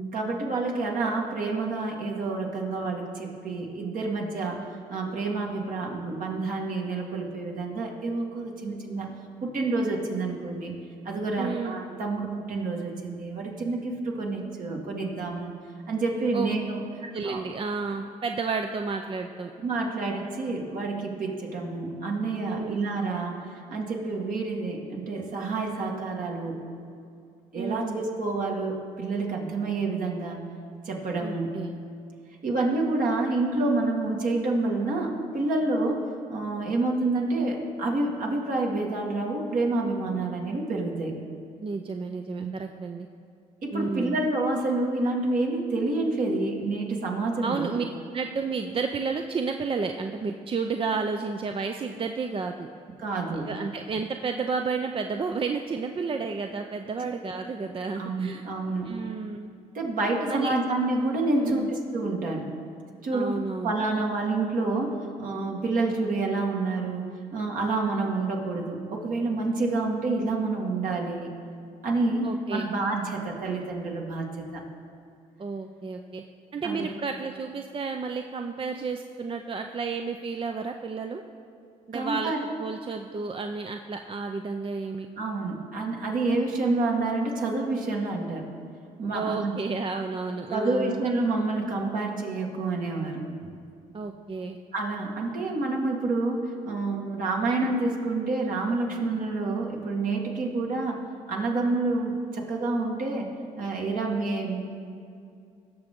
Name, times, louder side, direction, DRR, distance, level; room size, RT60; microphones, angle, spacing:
voice 1, 0.0-4.6 4.9-9.1 9.4-10.7 11.0-15.5 15.9-16.8 17.2-17.4 19.6-26.7 27.5-30.4 30.8-31.7 32.4-41.2 42.4-42.5 43.6-47.7 53.0-53.5 58.0-58.9 59.7-62.5 63.0-63.3 63.6-71.3 71.8-74.6 76.6-76.9 81.9-82.4 85.2-88.5 89.0-89.5 90.5-93.5 94.7-101.0 101.3-104.6, right 3 dB, 60° right, 0 dB, 1.9 m, -28 dB
voice 2, 11.4-11.8 16.3-16.5 17.1-19.5 22.5-22.9 27.6-28.1 31.2-31.7 41.6-43.1 43.7-44.2 47.4-47.9 48.1-52.7 53.3-58.4 58.9-59.5 60.3-60.5 61.4-61.7 63.1-63.7 72.2-72.7 75.4-76.2 76.5-81.2 81.9-82.3 82.6-85.1 89.1-91.0 93.9-94.6, right 4 dB, 35° right, 5 dB, 0.6 m, -31 dB
17.0 x 6.6 x 3.7 m, 2.4 s
supercardioid pair, 60°, 16 cm